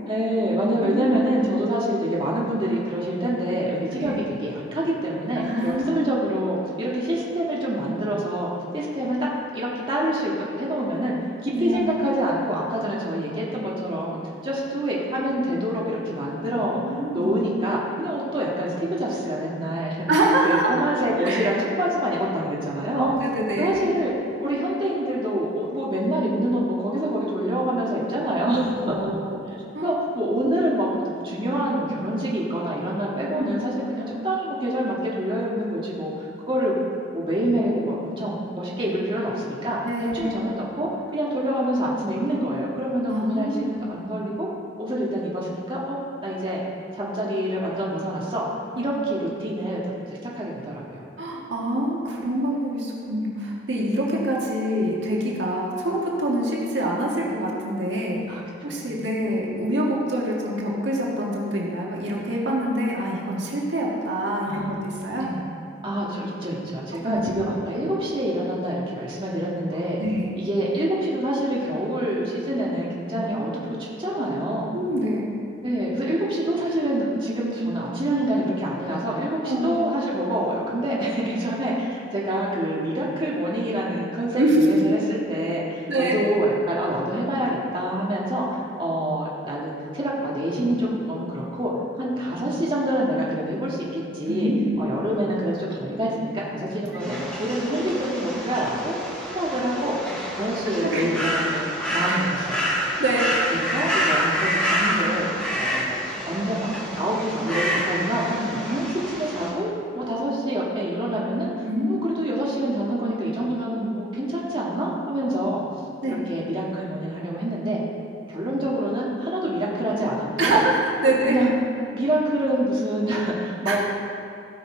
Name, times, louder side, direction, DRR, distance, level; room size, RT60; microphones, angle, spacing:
voice 1, 0.1-9.3 9.5-11.1 11.4-20.0 20.4-23.1 23.6-28.6 29.8-36.1 36.5-36.8 37.1-39.8 40.1-44.5 44.8-46.6 46.9-48.4 48.8-49.8 50.1-51.0 58.3-59.0 64.4-64.8 65.2-65.4 65.8-70.0 70.4-73.5 73.8-74.7 75.6-91.7 92.0-94.5 94.8-99.0 99.3-99.9 100.4-101.6 101.9-102.6 103.5-105.3 105.6-106.7 107.0-115.6 116.1-117.8 118.3-120.6 121.3-121.5 121.9-123.8, right 1 dB, 25° right, -5 dB, 1.7 m, -26 dB
voice 2, 0.8-1.4 4.0-4.2 5.4-6.2 11.5-12.0 16.8-17.3 20.1-20.8 21.2-21.5 22.9-23.9 28.5-29.3 29.7-29.9 33.3-33.6 39.8-40.4 43.1-43.8 48.8-48.9 51.2-58.2 58.6-65.3 67.0-67.4 70.0-70.3 74.7-75.3 79.4-79.8 84.3-84.6 85.9-86.2 94.3-94.8 97.0-97.1 100.8-101.1 102.1-102.2 103.0-103.3 111.7-112.0 116.0-116.2 120.4-121.4 123.6-123.8, right 1 dB, 75° right, -3 dB, 1.7 m, -25 dB
sound 1, 97.0-109.5, equal, 5° left, 1.8 m, -27 dB
16.5 x 5.7 x 4.4 m, 2.5 s
head